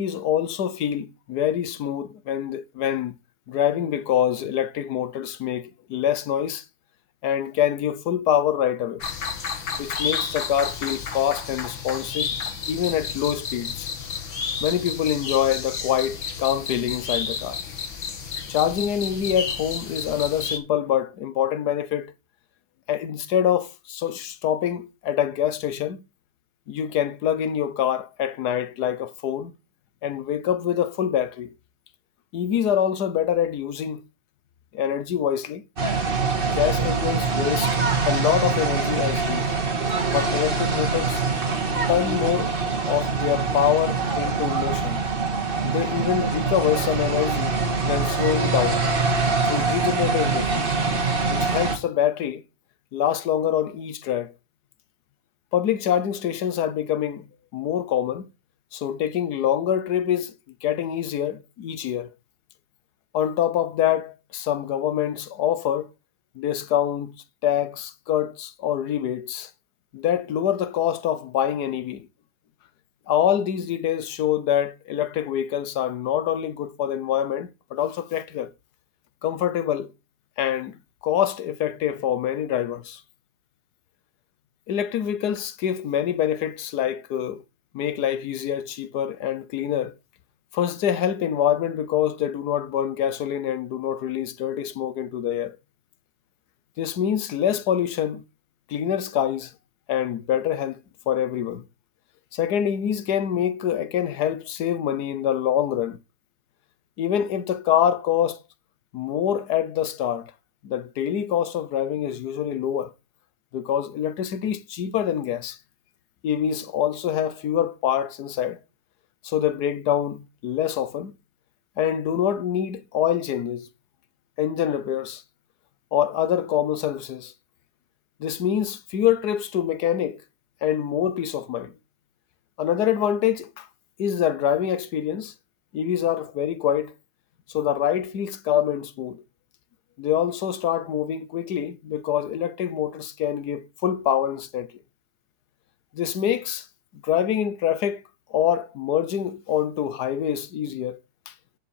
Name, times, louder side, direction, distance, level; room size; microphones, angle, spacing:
voice 1, 0.0-3.1 3.5-6.6 7.2-9.0 9.8-12.3 12.7-13.9 14.6-17.6 18.5-22.1 22.9-26.0 26.7-29.5 30.0-31.5 32.3-34.0 34.7-35.6 36.5-37.8 38.0-39.5 40.1-41.2 41.9-42.5 42.9-45.0 45.6-47.6 47.8-48.8 49.4-50.7 51.3-52.4 52.9-54.3 55.5-57.3 57.5-58.3 58.7-60.3 60.6-62.1 63.1-65.9 66.4-67.1 67.4-69.5 69.9-72.1 73.1-78.5 79.2-79.9 80.4-80.8 81.0-83.0 84.7-87.4 87.7-89.9 90.5-95.6 96.8-98.2 98.7-99.5 99.9-100.8 101.1-101.6 102.3-106.0 107.0-108.4 108.9-110.3 110.6-112.9 113.5-115.6 116.2-118.6 119.2-121.1 121.8-123.7 124.4-125.2 125.9-127.3 128.2-130.2 130.6-131.7 132.6-133.7 134.0-135.3 135.7-136.9 137.5-139.2 140.0-144.7 145.9-146.7 147.0-148.0 148.3-151.0 151.3-151.4, left 10 dB, 60° left, 1.4 m, -25 dB
sound 1, 9.0-20.6, left 6 dB, 90° left, 2.5 m, -31 dB
sound 2, 35.8-51.8, right 4 dB, 30° right, 1.8 m, -24 dB
10.0 x 7.3 x 4.4 m
omnidirectional pair, 2.1 m